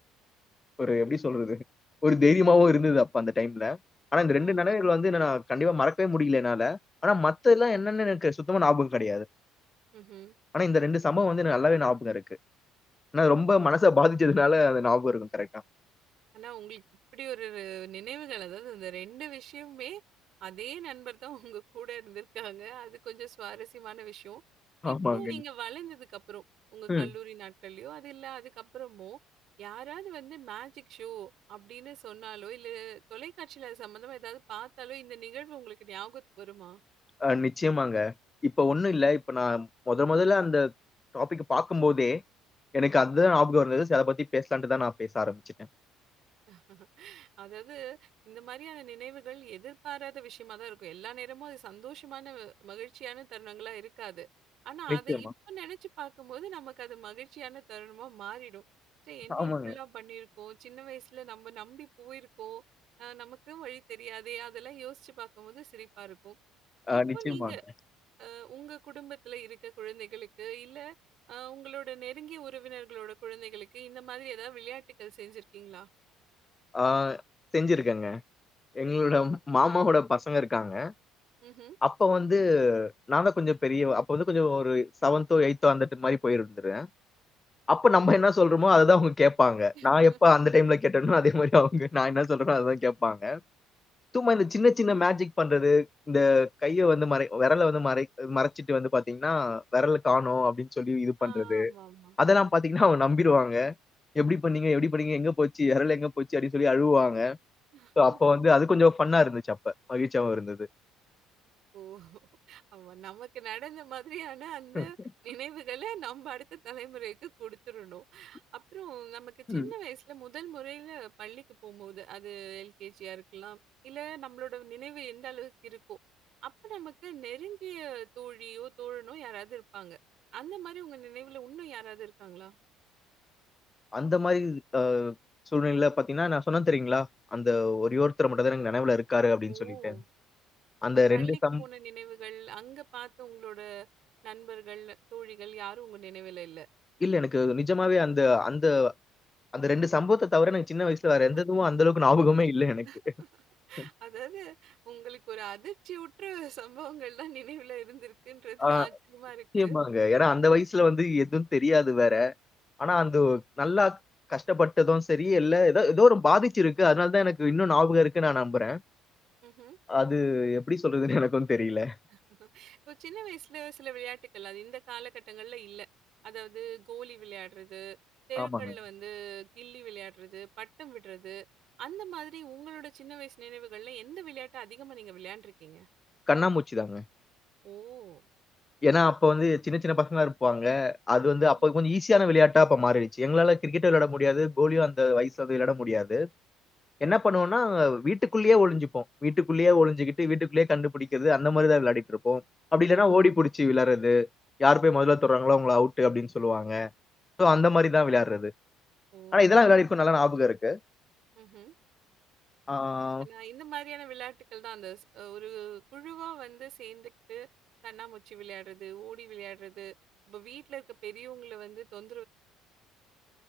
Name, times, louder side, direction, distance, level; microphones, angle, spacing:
voice 1, 0.8-1.6 2.0-3.8 4.1-9.3 10.5-12.2 13.1-15.5 24.8-25.4 26.9-27.1 37.2-38.1 38.4-40.7 41.1-42.2 42.7-45.4 54.9-55.2 59.3-59.7 66.9-67.5 76.7-77.2 77.5-78.2 78.8-80.9 81.8-86.9 87.7-93.4 94.1-101.7 102.2-103.7 104.2-107.4 108.0-110.7 114.8-114.9 119.5-119.7 133.9-135.1 135.5-139.5 139.8-139.9 140.8-141.6 147.0-148.9 149.5-152.9 158.6-158.9 159.5-162.3 162.8-164.0 164.3-168.8 169.9-171.9 178.4-178.5 186.3-187.0 188.8-196.3 197.0-202.4 202.7-204.3 204.6-206.9 207.4-208.5 209.3-210.8 212.7-213.3, left 4 dB, 20° left, 0.4 m, -24 dB
voice 2, 4.4-4.8 9.9-10.4 16.3-16.8 17.1-20.0 20.4-24.4 24.8-26.4 26.7-29.2 29.6-36.8 46.5-54.3 54.6-58.6 59.1-62.6 63.0-66.4 66.9-67.6 68.2-70.9 71.3-75.9 81.4-81.8 89.7-90.2 101.2-102.2 107.7-108.3 111.7-112.2 112.5-115.0 115.2-126.0 126.4-130.0 130.3-132.6 139.5-140.1 141.1-143.9 144.2-146.7 151.3-151.4 152.8-153.3 153.7-159.8 169.4-169.8 172.1-175.9 176.2-178.0 178.3-181.4 181.8-185.9 187.6-188.3 191.4-191.7 202.9-203.4 209.1-209.4 211.4-211.7 212.6-212.8 213.2-217.5 217.8-219.9 220.3-222.2, right 12 dB, 60° right, 6.6 m, -43 dB
cardioid pair, 120°, 0 cm